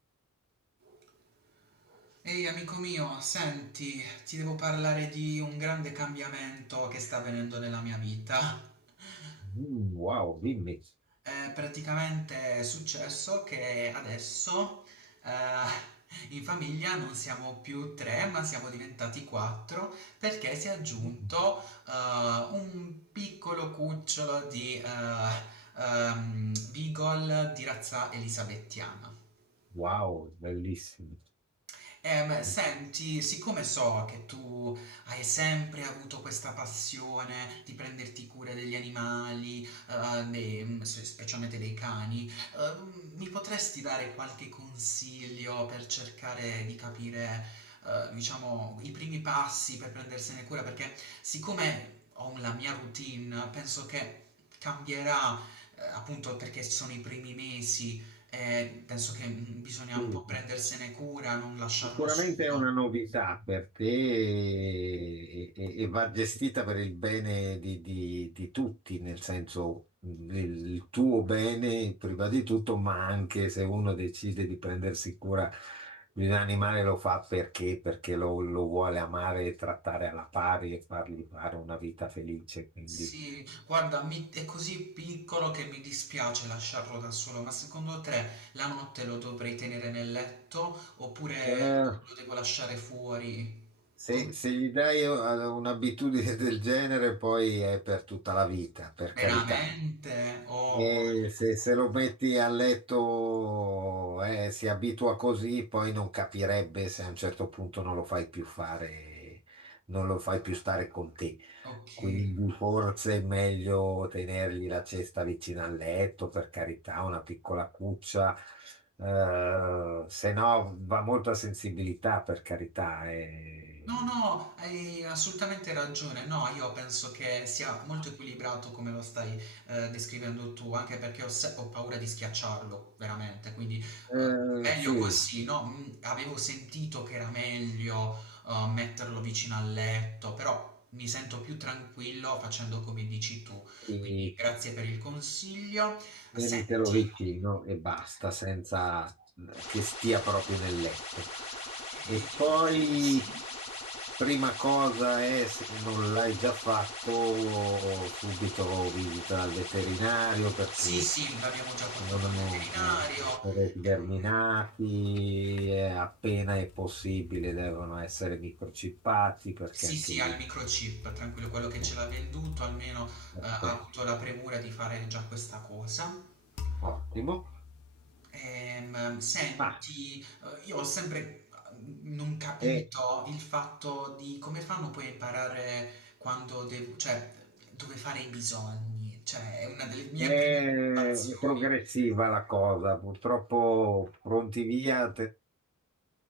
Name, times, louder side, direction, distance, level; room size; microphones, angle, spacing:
voice 1, 1.9-9.5 11.2-29.2 31.7-54.3 54.6-62.7 82.9-93.7 94.1-94.3 99.2-101.1 111.6-112.3 123.9-134.3 134.6-147.1 151.9-153.3 160.7-163.6 163.8-163.9 164.2-164.4 169.7-176.9 178.3-190.6 190.9-191.7, right 3 dB, 45° right, 1.0 m, -35 dB
voice 2, 9.4-10.8 21.0-21.3 29.7-31.2 59.9-60.2 62.0-83.4 91.4-91.9 94.0-99.6 100.7-123.9 134.1-135.1 143.9-144.3 146.4-153.2 154.2-161.0 162.0-163.0 163.4-170.3 171.8-171.9 173.3-173.8 176.8-177.4 179.6-179.8 182.6-182.8 190.2-195.3, right 2 dB, 25° right, 1.1 m, -31 dB
sound 1, 149.5-163.4, left 2 dB, 30° left, 1.1 m, -40 dB
sound 2, 164.8-165.8 166.3-168.7 169.9-174.3 175.1-175.2 176.6-178.5, left 5 dB, 85° left, 0.6 m, -43 dB
3.0 x 2.7 x 3.5 m
head